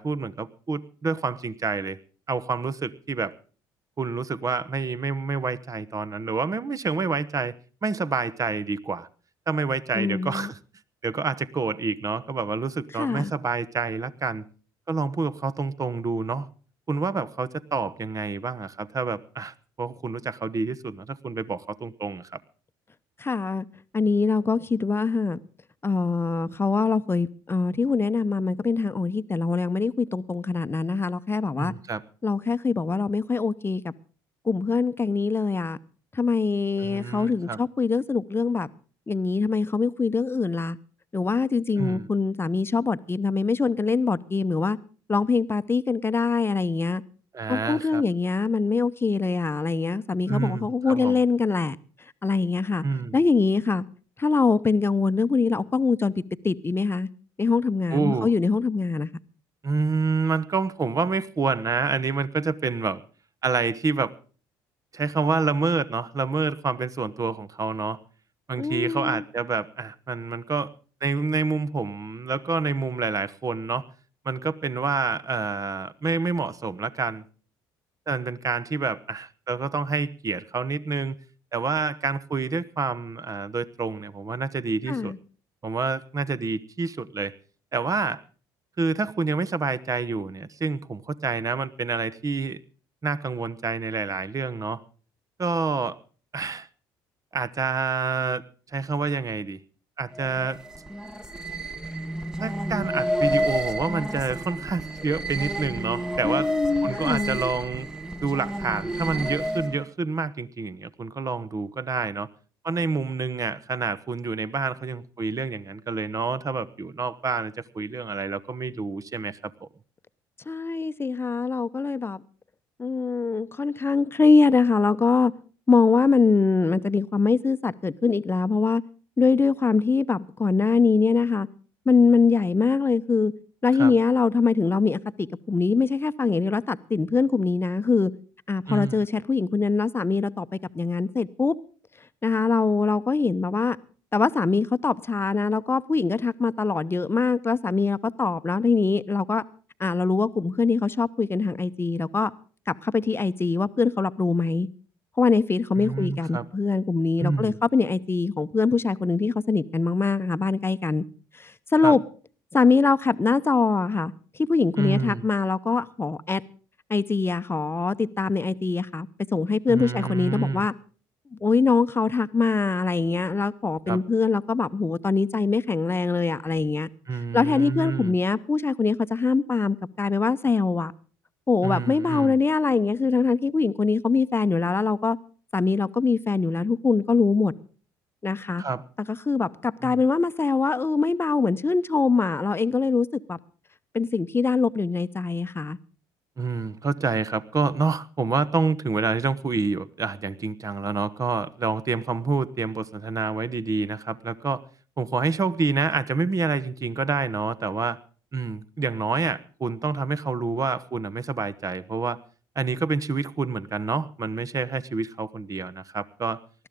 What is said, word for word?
พูดเหมือนกับพูดด้วยความจริงใจเลยเอาความรู้สึกที่แบบคุณรู้สึกว่าไม่ไม่ไม่ไว้ใจตอนนั้นหรือว่าไม่ไม่เชิงไม่ไว้ใจไม่สบายใจดีกว่าถ้าไม่ไว้ใจอืมเดี๋ยวก็เดี๋ยวก็อาจจะโกรธอีกเนาะก็แบบว่ารู้สึกเนาะค่ะไม่สบายใจแล้วกันก็ลองพูดกับเขาตรงๆดูเนาะคุณว่าแบบเขาจะตอบยังไงบ้างอะครับถ้าแบบอะเพราะคุณรู้จักเขาดีที่สุดเนาะถ้าคุณไปบอกเขาตรงๆอะครับค่ะอันนี้เราก็คิดว่าเอ่อเขาว่าเราเคยเอ่อที่คุณแนะนำมามันก็เป็นทางออกที่แต่เรายังไม่ได้คุยตรงๆขนาดนั้นนะคะเราแค่แบบว่าอืมครับเราแค่เคยบอกว่าเราไม่ค่อยโอเคกับกลุ่มเพื่อนแก๊งนี้เลยอะทำไมอืเขามถึงครับชอบคุยเรื่องสนุกเรื่องแบบอย่างงี้ทำไมเขาไม่คุยเรื่องอื่นล่ะหรือว่าจริงอืมๆคุณสามีชอบบอร์ดเกมทำไมไม่ชวนกันเล่นบอร์ดเกมหรือว่าร้องเพลงปาร์ตีกันก็ได้อะไรอย่างเงี้ยอาเขาพูดคเรื่องรับอย่างเงี้ยมันไม่โอเคเลยอะอะไรอย่างเงี้ยสามีอืมเขาบอกว่าเขาก็พูดครับผมเล่นๆกันแหละอะไรอย่างเงี้ยค่ะ อืม แล้วอย่างงี้ค่ะ ถ้าเราเป็นกังวลเรื่องพวกนี้เราเอากล้องวงจรปิดไปติดดีไหมคะในห้องทำงานโอ้เพราะเขาอยู่ในห้องทำงานอะค่ะอืมมันก็ผมว่าไม่ควรนะอันนี้มันก็จะเป็นแบบอะไรที่แบบใช้คำว่าละเมิดเนาะละเมิดความเป็นส่วนตัวของเขาเนาะบางอืทีเขาอาจจะมแบบอะมันมันก็ในในมุมผมแล้วก็ในมุมหลายๆคนเนาะมันก็เป็นว่าเอ่อไม่ไม่เหมาะสมแล้วกันแต่มันเป็นการที่แบบอะเราก็ต้องให้เกียรติเขานิดหนึ่งแต่ว่าการคุยด้วยความอ่าโดยตรงเนี่ยผมว่าน่าจะดีที่สุดค่ะผมว่าน่าจะดีที่สุดเลย แต่ว่าคือถ้าคุณยังไม่สบายใจอยู่เนี่ยซึ่งผมเข้าใจนะมันเป็นอะไรที่น่ากังวลใจในหลายๆเรื่องเนาะก็อาจจะใช้คำว่ายังไงดีอาจจะถ้าการอัดวิดีโอผมว่ามันจะค่อนข้างเยอะไปนิดหนึ่งเนาะแต่ว่าคุณก็อาจจะลองดูหลักฐานถ้ามันเยอะขึ้นๆมากจริงๆอย่างเงี้ยคุณก็ลองดูก็ได้เนาะ เพราะในมุมหนึ่งอะขนาดคุณอยู่ในบ้านเขายังคุยเรื่องอย่างนั้นกันเลยเนาะถ้าแบบอยู่นอกบ้านแล้วจะคุยเรื่องอะไรเราก็ไม่รู้ใช่ไหมครับผมใช่สิคะเราก็เลยแบบอืมค่อนข้างเครียดอะค่ะแล้วก็มองว่ามันมันจะมีความไม่ซื่อสัตย์เกิดขึ้นอีกแล้วเพราะว่าด้วยด้วยความที่แบบก่อนหน้านี้เนี่ยนะคะมันมันใหญ่มากเลยคือแล้วทีเนี้ยครับเราทำไมถึงเรามีอคติกับกลุ่มนี้ไม่ใช่แค่ฟังอย่างเดียวแล้วตัดสินเพื่อนกลุ่มนี้นะคืออ่าพออืมเราเจอแชตผู้หญิงคนนั้นแล้วสามีเราตอบไปกับอย่างงั้นเสร็จปุ๊บนะคะเราเราก็เห็นแบบว่าแต่ว่าสามีเขาตอบช้านะแล้วก็ผู้หญิงก็ทักมาตลอดเยอะมากแล้วสามีเราก็ตอบแล้วทีนี้เราก็ อ่าเรารู้ว่ากลุ่มเพื่อนที่เขาชอบคุยกันทางไอจีเราก็กลับเข้าไปที่ไอจีว่าเพื่อนเขารับรู้ไหมเพราะว่าในเฟซเขาอืไม่คุมยกันครับกับเพื่อนกลุ่มนี้เราอืมก็เลยเข้าไปในไอจีของเพื่อนผู้ชายคนหนึ่งที่เขาสนิทกันมากๆอะค่ะบ้านใกล้กันสรุปครับสามีเราแคปหน้าจออะค่ะที่ผู้หญิงคอืมนนี้ทักมาแล้วก็ขอ add ไอจีอะขอติดตามในไอจีอะค่ะไปส่งให้เพื่อือนผู้ชายคนนี้แล้วบอกว่ามโอุ๊ยน้องเขาทักมาอะไรอย่างเงี้ยแล้วขอคเป็นรับเพื่อนแล้วก็แบบโอ้โฮตอนนี้ใจไม่แข็งแรงเลยอะอะไรอย่างเงี้ย อืแล้วแทนที่เพื่อนกมลุ่มเนี้ยผู้ชายคนนี้เขาจะห้ามปรามกลับกลายเป็นว่าแซวอะโอ้โฮอืแบบไม่เบามๆนะเนี่ยอะไรอย่างเงี้ยคือทั้งๆที่ผู้หญิงคนนี้เขามีแฟนอยู่แล้วแล้วเราก็สามีเราก็มีแฟนอยู่แล้วทุกคนก็รู้หมดนะคะครับแต่ก็คือแบบกลับกอืมลายเป็นว่ามาแซวว่าเออไม่เบาเหมือนชื่นชมอะเราเองก็เลยรู้สึกแบบเป็นสิ่งที่ด้านลบอยู่ในใจอะค่ะอืมเข้าใจครับก็เนาะผมว่าต้องถึงเวลาที่ต้องคุยอยู่อ่าอย่างจริงจังแล้วเนาะก็ลองเตรียมคำพูดเตรียมบทสนทนาไว้ดีๆนะครับแล้วก็ผมขอให้โชคดีนะอาจจะไม่มีอะไรจริงๆก็ได้เนาะแต่ว่าอืมอย่างน้อยอะคุณต้องทำให้เขารู้ว่าคุณน่ะไม่สบายใจเพราะว่า อันนี้ก็เป็นชีวิตคุณเหมือนกันเนาะมันไม่ใช่แค่ชีวิตเขาคนเดียวนะครับก็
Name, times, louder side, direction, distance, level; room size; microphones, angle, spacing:
voice 1, 0.0-2.0 2.3-3.3 4.0-7.5 7.8-9.1 9.5-10.6 11.0-14.4 14.9-16.5 16.9-22.4 31.6-32.0 36.8-37.6 41.8-42.1 47.3-48.0 50.3-51.2 52.8-53.2 57.9-58.3 59.6-63.0 63.4-64.1 64.9-68.0 68.5-70.7 71.0-73.8 74.2-77.2 78.1-81.2 81.5-85.1 85.6-87.3 87.7-88.2 88.8-92.6 93.0-94.8 95.4-96.0 96.3-96.7 97.3-98.4 98.7-99.6 100.0-100.6 102.4-106.5 106.8-107.9 108.2-112.3 112.6-119.7 133.8-133.9 138.7-139.0 155.8-156.5 157.2-157.6 161.8-161.9 164.8-165.3 169.7-170.7 173.9-174.0 177.1-178.1 181.6-182.4 188.6-188.8 189.8-190.0 196.4-204.6 205.0-208.0 208.3-212.2 212.6-216.4, right 4 dB, 30° right, 1.1 m, -28 dB
voice 2, 9.9-10.5 12.9-13.3 23.2-23.7 23.9-25.4 25.8-31.7 32.2-33.8 34.4-35.8 36.1-38.7 39.1-40.8 41.1-44.8 45.1-47.0 47.5-51.8 52.2-52.8 53.1-53.8 54.2-56.1 56.4-57.1 57.4-59.1 68.6-69.2 84.9-85.2 106.2-107.4 120.5-122.2 122.8-125.3 125.7-128.8 129.2-131.5 131.9-133.3 133.6-138.1 138.5-140.5 140.7-141.5 142.2-143.8 144.1-149.4 149.8-152.3 152.7-154.7 155.2-161.0 161.3-162.0 162.5-164.1 164.4-166.4 166.9-170.7 171.4-176.9 177.3-180.9 181.5-185.2 185.5-187.5 188.2-188.6 189.1-193.4 193.9-195.8, left 4 dB, 20° left, 0.9 m, -23 dB
sound 1, 100.1-109.9, equal, 5° right, 1.1 m, -30 dB
19.5 x 13.0 x 3.7 m
hypercardioid pair, 65°, 11 cm